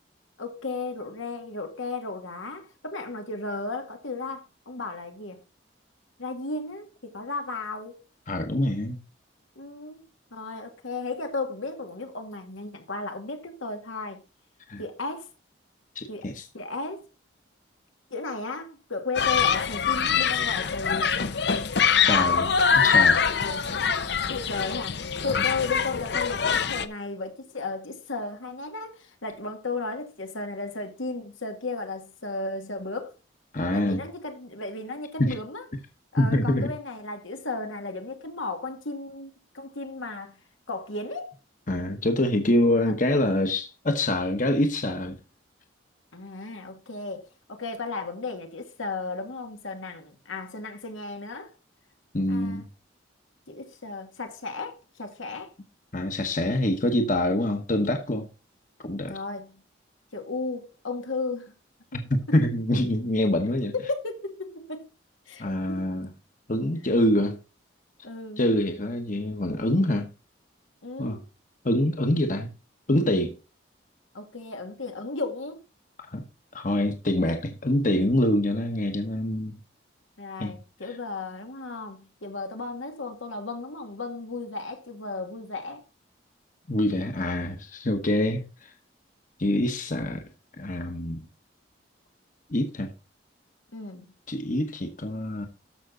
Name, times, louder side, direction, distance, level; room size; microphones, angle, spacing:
voice 1, 0.4-5.4 6.2-8.0 9.6-14.2 14.8-15.3 16.1-17.1 18.1-21.2 23.4-23.8 24.3-33.1 33.7-35.6 36.1-40.4 40.7-41.3 42.8-42.9 46.1-51.5 52.3-52.6 53.5-55.5 59.1-59.6 60.1-61.5 62.4-62.5 63.7-64.9 65.3-65.9 68.0-68.4 70.8-71.2 74.1-75.6 80.2-85.8 93.7-94.1, left 3 dB, 90° left, 2.1 m, -35 dB
voice 2, 8.3-9.0 14.7-14.8 15.9-16.4 21.9-22.5 22.8-23.2 25.3-25.4 33.5-34.0 35.2-35.3 36.2-36.7 41.7-45.2 52.1-52.7 55.9-58.3 58.8-59.2 61.9-63.7 65.4-66.1 66.5-67.4 68.4-70.1 71.0-71.2 71.6-72.5 72.9-73.4 76.0-76.2 76.5-79.6 80.4-80.5 86.7-88.7 89.4-90.3 90.6-91.2 92.5-92.9 94.3-95.5, left 1 dB, 40° left, 1.2 m, -25 dB
Human group actions, 19.1-26.8, left 6 dB, 55° left, 0.7 m, -24 dB
13.5 x 5.9 x 3.8 m
head